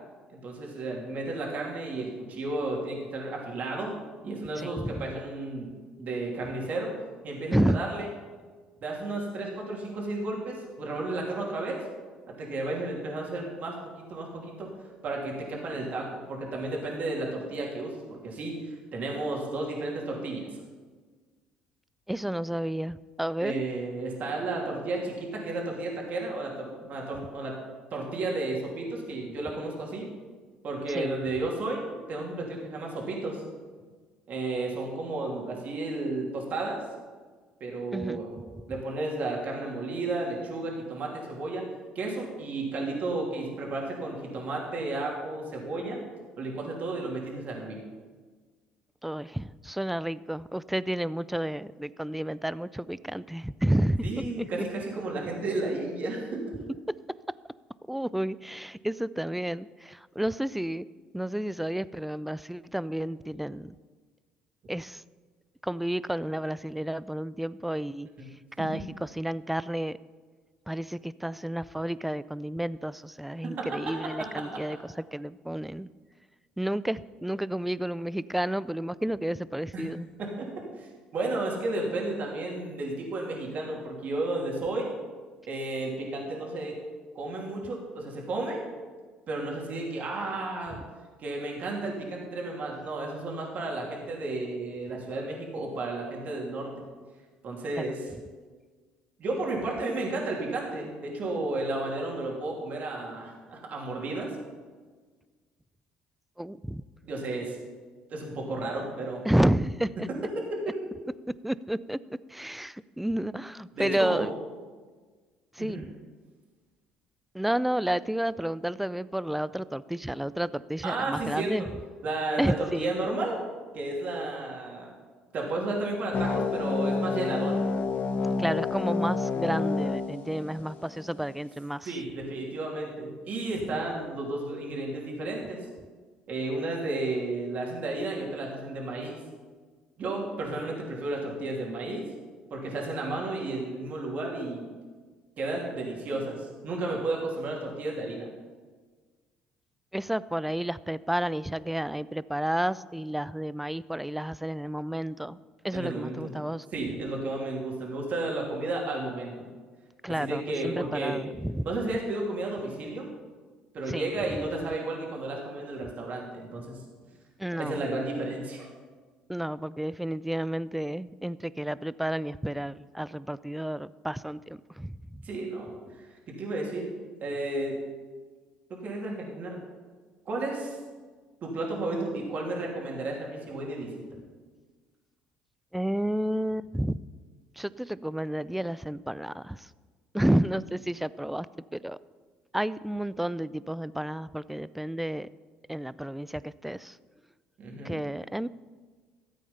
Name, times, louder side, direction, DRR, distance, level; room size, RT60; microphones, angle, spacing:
voice 1, 0.3-3.9 4.2-5.7 6.0-6.9 7.2-8.1 8.8-11.8 12.4-13.8 14.1-14.7 15.0-20.5 23.4-27.6 27.9-30.1 30.6-33.4 34.3-36.8 37.6-38.4 38.7-41.6 41.9-46.0 46.4-47.8 54.0-56.7 68.2-68.3 68.6-68.7 73.4-73.7 74.2-74.3 79.7-79.8 80.4-80.5 80.8-84.9 85.5-86.8 87.1-88.6 89.3-90.8 91.2-96.7 97.4-98.0 99.2-104.3 107.0-107.6 108.1-109.2 110.1-110.6 113.7-114.3 115.6-115.8 120.8-121.5 122.0-123.4 123.7-124.9 125.3-127.6 131.8-135.6 136.3-139.2 140.0-142.1 142.5-144.6 145.4-148.3 155.7-156.3 156.7-159.3 160.1-161.1 161.6-163.1 163.7-166.8 167.6-168.7 175.2-176.9 177.2-177.8 178.8-179.6 180.3-180.8 181.4-184.2 197.6-198.0, right 2 dB, 55° right, -1 dB, 3.1 m, -33 dB
voice 2, 4.6-5.1 7.5-7.8 22.1-23.6 30.9-31.1 37.9-38.2 49.0-54.7 57.9-60.9 61.1-63.7 64.7-65.0 65.6-68.1 68.6-70.0 70.7-75.9 76.6-80.1 97.8-97.9 106.4-106.8 109.2-110.1 111.4-112.0 112.3-114.3 115.5-115.8 117.3-121.6 122.4-122.9 128.4-132.0 149.9-155.4 155.6-156.6 160.0-161.7 163.9-164.1 167.4-167.8 169.3-175.2 185.7-187.0 187.6-189.7 190.1-191.5 191.7-192.0 192.5-195.3 195.7-197.0 197.8-198.5, right 1 dB, 5° right, 18 dB, 0.4 m, -31 dB
sound 1, 126.1-131.1, left 4 dB, 55° left, 1.2 m, -29 dB
13.5 x 8.5 x 5.6 m, 1.4 s
supercardioid pair, 70°, 3 cm